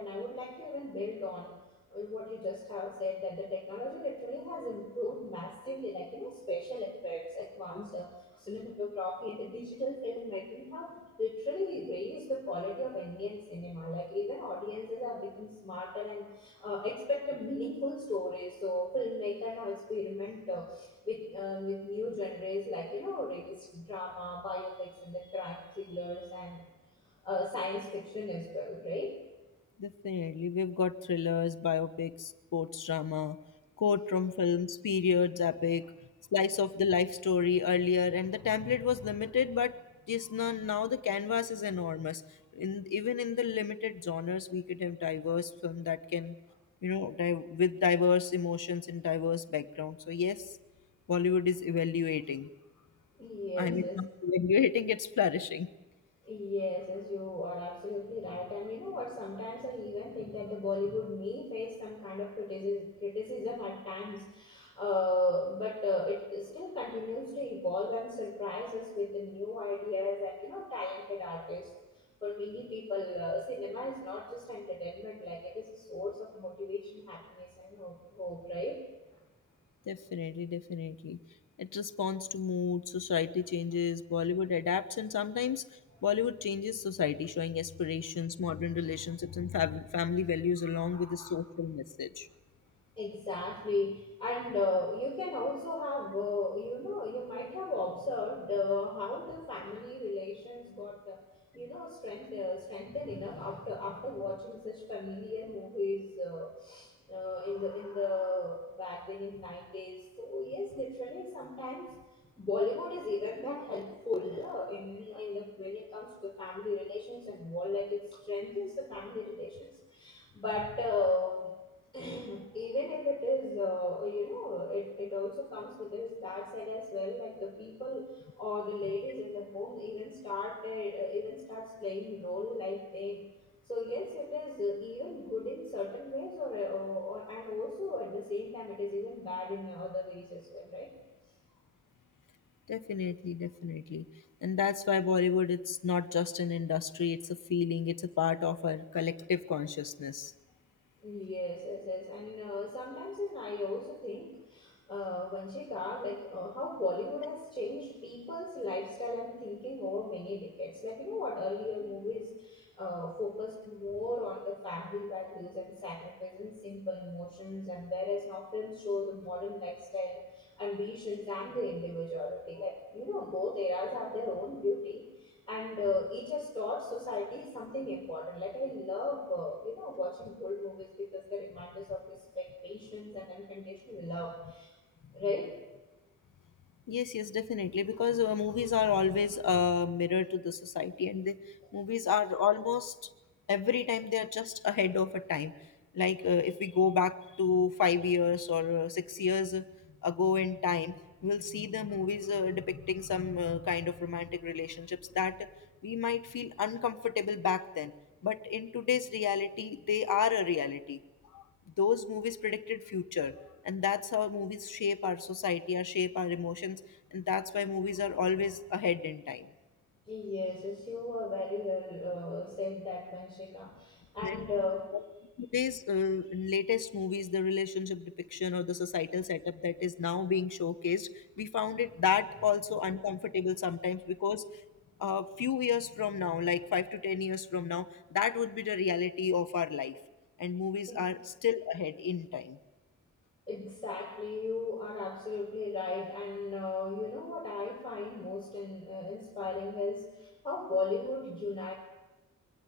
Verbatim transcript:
And I would like to even build on with what you just have said, that the technology literally has improved massively, like, you know, special effects, advanced uh, cinematography, and the digital filmmaking have literally raised the quality of Indian cinema. Like, even audiences have become smarter and uh, expect a meaningful story. So filmmakers have experimented uh, with uh, with new genres like, you know, realistic drama, biopics, and the crime thrillers, and uh, science fiction as well, right? Definitely. We've got thrillers, biopics, sports drama, courtroom films, periods, epic, slice of the life story earlier, and the template was limited, but just now, now the canvas is enormous. In even in the limited genres, we could have diverse film that can, you know, di- with diverse emotions and diverse backgrounds. So yes, Bollywood is evaluating. I Yes, mean, not yes. evaluating; it's flourishing. Yes, yes, you are absolutely right. And you know what? Sometimes I even think that the Bollywood may face some kind of criticism, criticism at times, uh, but uh, it still continues to evolve and surprise us with the new ideas and, you know, talented artists. For many people, uh, cinema is not just entertainment; like, it is a source of motivation, happiness, and hope, hope, right? Definitely, definitely. It responds to mood, society changes, Bollywood adapts, and sometimes Bollywood changes society, showing aspirations, modern relationships, and fam- family values along with a social message. Exactly, and uh, you can also have, uh, you know, you might have observed uh, how the family relations got, uh, you know, strength, uh, strengthened enough after after watching such familiar movies uh, uh, in the in the back then in nineties. So yes, literally sometimes Bollywood is even that helpful uh, in in the when it comes to the family relations and more, like it strengthens the family relations, but. Um, even if it is uh, you know, it, it also comes with its dark side as well, like the people or the ladies in the home even started uh, even starts playing role like them. So yes, it is uh, even good in certain ways, or, uh, or and also at the same time it is even bad in other ways as well, right? Definitely, definitely. And that's why Bollywood, it's not just an industry, it's a feeling, it's a part of our collective consciousness. Yes, yes, yes. And uh, sometimes and I also think, uh, Vanshika, like uh, how Bollywood has changed people's lifestyle and thinking over many decades. Like, you know what, earlier movies uh, focused more on the family values and sacrifice and simple emotions, and whereas now films show the modern lifestyle, ambitions, and the individuality. Like, you know, both eras have their own beauty, and uh, each has taught society something important. Like, I love uh, you know, watching old movies because they remind us of respect, patience, and unconditional love, right? Yes, yes, definitely. Because uh, movies are always a mirror to the society, and the movies are almost every time they are just ahead of a time. Like uh, if we go back to five years or uh, six years ago in time, we'll see the movies uh, depicting some uh, kind of romantic relationships that we might feel uncomfortable back then. But in today's reality, they are a reality. Those movies predicted future, and that's how movies shape our society or shape our emotions, and that's why movies are always ahead in time. Yes, yes, you were very well uh, said that, Vanshika. And And uh, today's uh, latest movies, the relationship depiction or the societal setup that is now being showcased, we found it that also uncomfortable sometimes, because a few years from now, like five to ten years from now, that would be the reality of our life, and movies are still ahead in time. exactly, you are absolutely right. And uh, you know what I find most in, uh, inspiring is how Bollywood unites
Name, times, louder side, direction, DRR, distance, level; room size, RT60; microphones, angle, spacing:
voice 1, 0.0-1.6 1.9-26.7 27.2-29.2 53.2-54.0 56.2-78.8 90.6-91.4 93.0-101.2 101.5-111.9 112.4-121.5 121.9-133.2 133.7-140.9 151.0-184.7 185.1-185.5 220.1-224.9 240.9-241.1 243.5-251.7, left 2 dB, 15° left, -3 dB, 4.6 m, -36 dB
voice 2, 29.8-33.4 33.8-35.8 36.3-39.7 40.1-42.2 42.5-46.3 46.8-50.5 51.1-52.5 53.6-55.7 79.9-81.2 81.6-85.6 86.0-92.3 142.7-144.0 144.4-150.3 186.9-191.4 191.7-192.9 193.5-195.5 195.9-199.6 200.0-201.0 201.2-205.4 205.8-207.9 208.2-211.0 211.3-211.4 211.8-213.3 213.6-216.8 217.1-219.5 224.2-224.4 224.9-225.0 225.4-234.4 235.0-240.0 240.4-242.6, left 7 dB, 85° left, 11 dB, 1.2 m, -31 dB
24.0 x 18.0 x 9.4 m, 1.1 s
wide cardioid pair, 125°, 31 cm